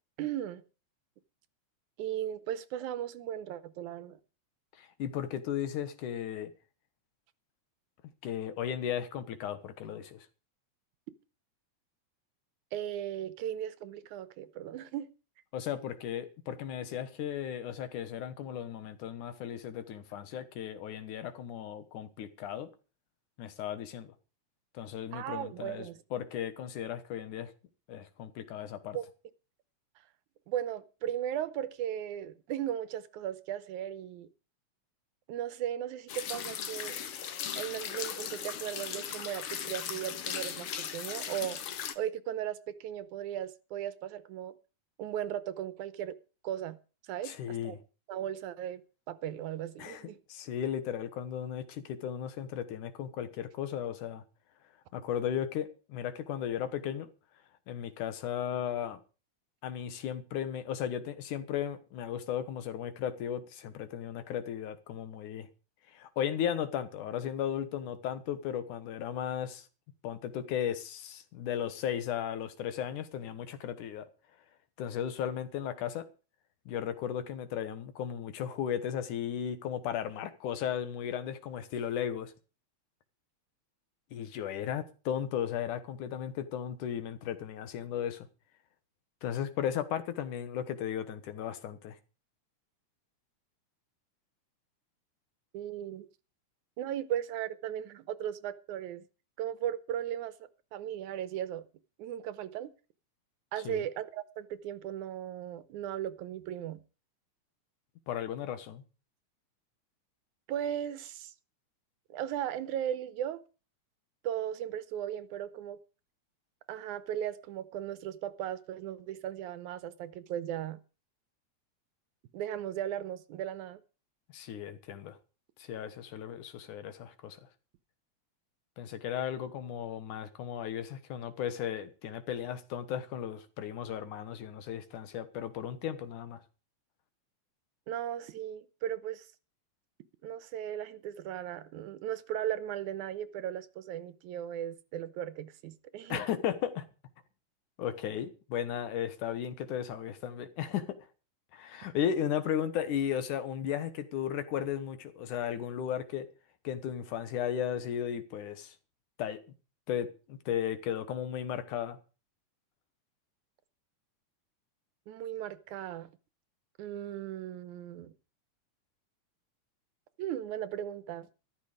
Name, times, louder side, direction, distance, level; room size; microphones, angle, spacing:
voice 1, 0.2-0.6 2.0-4.2 12.7-15.1 25.1-26.0 28.9-29.0 30.5-34.3 35.3-37.0 37.6-41.6 42.0-44.6 45.0-46.2 46.4-46.8 47.0-47.8 48.1-48.8 49.1-50.2 95.5-96.1 96.8-99.1 99.4-101.7 102.0-102.7 103.5-106.8 110.5-111.3 112.1-113.4 114.2-115.8 116.7-120.8 122.3-123.8 137.9-139.3 140.2-146.2 165.1-166.1 166.8-168.1 170.2-171.3, right 11 dB, 90° right, 2.3 m, -37 dB
voice 2, 4.8-6.5 8.2-10.3 15.5-22.7 23.4-24.1 24.7-27.5 27.9-29.0 47.2-47.8 49.8-50.0 50.3-54.2 54.9-57.1 57.7-59.0 59.6-65.5 65.9-69.7 70.0-74.1 74.8-76.1 76.7-82.3 84.1-88.3 89.2-92.0 103.6-103.8 108.1-108.8 124.3-125.2 125.6-127.4 128.8-136.4 146.1-146.9 147.8-150.9 151.5-156.3 156.6-158.8 159.2-159.4 159.9-162.0, left 9 dB, 90° left, 2.8 m, -35 dB
sound 1, 36.1-41.9, left 9 dB, 60° left, 1.6 m, -38 dB
13.5 x 12.0 x 5.1 m
omnidirectional pair, 3.4 m